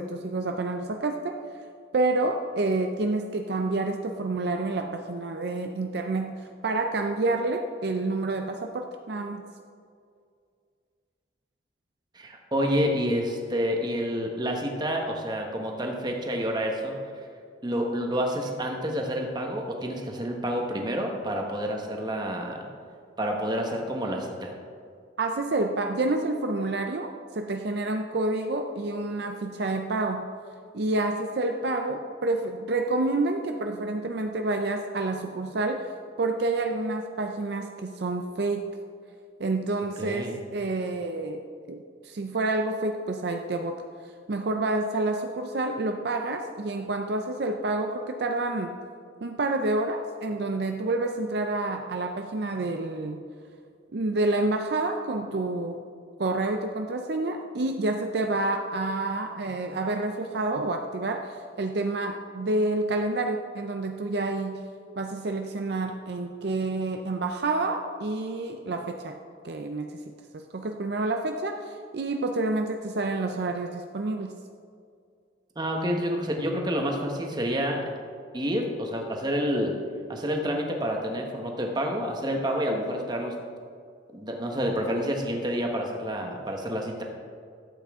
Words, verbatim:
tus hijos apenas los sacaste, pero eh, tienes que cambiar este formulario en la página de internet para cambiarle el número de pasaporte, nada más. Oye, y este, y el, la cita, o sea, como tal fecha y hora eso, ¿lo, lo haces antes de hacer el pago o tienes que hacer el pago primero para poder hacer la, para poder hacer como la cita? Haces el pago, llenas el formulario, se te genera un código y una ficha de pago y haces el pago. Prefe- recomiendan que preferentemente vayas a la sucursal porque hay algunas páginas que son fake. Entonces, Ok. eh, si fuera algo fake, pues ahí te bota. Mejor vas a la sucursal, lo pagas y en cuanto haces el pago, creo que tardan un par de horas en donde tú vuelves a entrar a, a la página del, de la embajada con tu correo y tu contraseña y ya se te va a, eh, a ver reflejado o activar el tema del calendario, en donde tú ya ahí vas a seleccionar en qué embajada y la fecha que necesitas. Escoges primero la fecha y posteriormente te salen los horarios disponibles. Ah, ok, yo creo que, se- yo creo que lo más fácil sería ir, o sea, hacer el, hacer el trámite para tener formato de pago, hacer el pago y a lo mejor esperarnos, de- no sé, de preferencia el siguiente día para hacer la, para hacer la cita.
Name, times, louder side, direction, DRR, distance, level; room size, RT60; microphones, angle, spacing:
voice 1, 0.0-1.4 1.9-9.5 25.2-30.3 30.7-35.9 36.2-38.7 39.4-41.4 41.7-43.7 44.3-48.7 49.2-53.2 53.9-55.8 56.2-64.6 65.0-69.2 69.4-74.4, right 2 dB, 60° right, 4 dB, 0.5 m, -28 dB
voice 2, 12.1-17.0 17.6-22.6 23.2-24.5 40.0-40.3 75.6-77.8 78.3-79.7 80.1-83.3 84.1-87.0, equal, 20° right, 1 dB, 1.1 m, -28 dB
12.0 x 8.2 x 3.6 m, 2.2 s
head